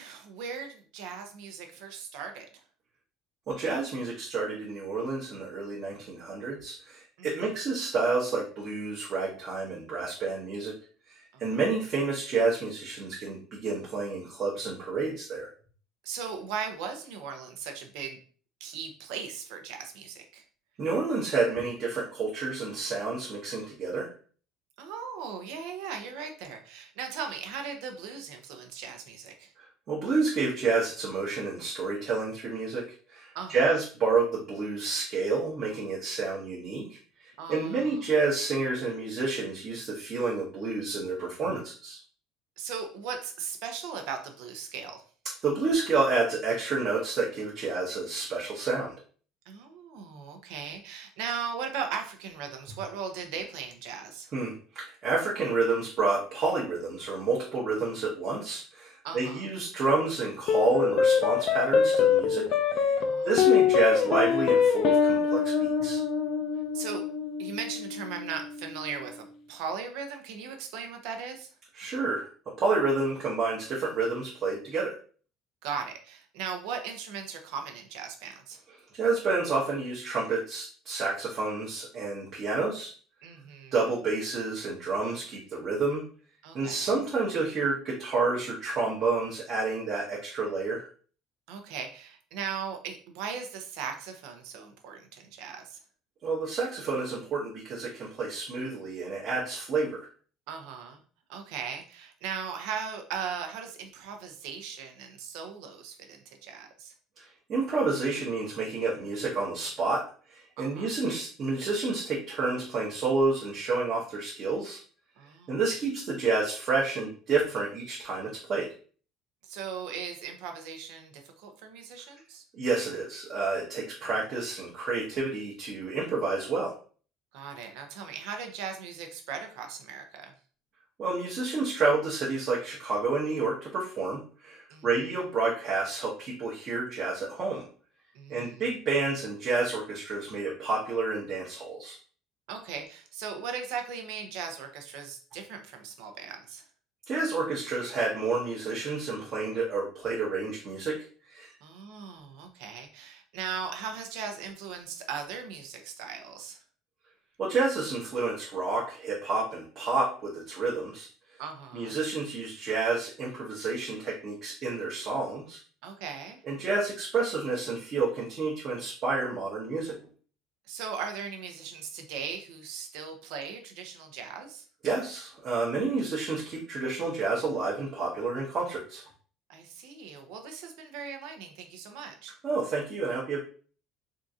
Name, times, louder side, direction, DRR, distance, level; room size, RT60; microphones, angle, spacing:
voice 1, 0.0-2.5 7.2-7.3 11.3-11.6 16.0-18.2 18.6-20.4 24.8-29.5 33.3-33.8 37.4-38.0 42.6-45.0 49.5-54.3 59.0-59.5 63.0-63.4 66.7-67.0 67.4-71.5 75.6-78.6 83.2-83.7 86.4-87.0 91.5-95.8 100.5-101.0 101.3-106.9 110.6-110.9 115.2-115.5 119.4-122.4 127.3-130.3 134.7-134.9 138.1-138.6 142.5-146.6 151.6-156.6 161.4-162.0 165.8-166.4 170.7-174.6 179.5-182.3, right 6 dB, 85° right, 5 dB, 0.6 m, -38 dB
voice 2, 3.5-10.7 11.1-15.5 20.8-24.1 29.9-42.0 45.4-48.9 54.3-63.0 63.2-66.0 71.7-72.3 72.6-75.0 79.0-82.9 83.7-86.0 86.5-90.9 96.2-100.1 107.2-110.0 110.3-114.8 115.5-118.7 122.5-126.7 131.0-137.6 138.3-142.0 147.1-151.0 151.3-151.5 157.4-161.1 161.7-165.6 166.4-170.0 174.8-179.0 182.4-183.4, right 3 dB, 35° right, -5 dB, 0.8 m, -29 dB
sound 1, 60.5-69.1, left 7 dB, 50° left, 0.4 m, -25 dB
3.6 x 2.4 x 2.7 m, 0.41 s
cardioid pair, 155°, 0 cm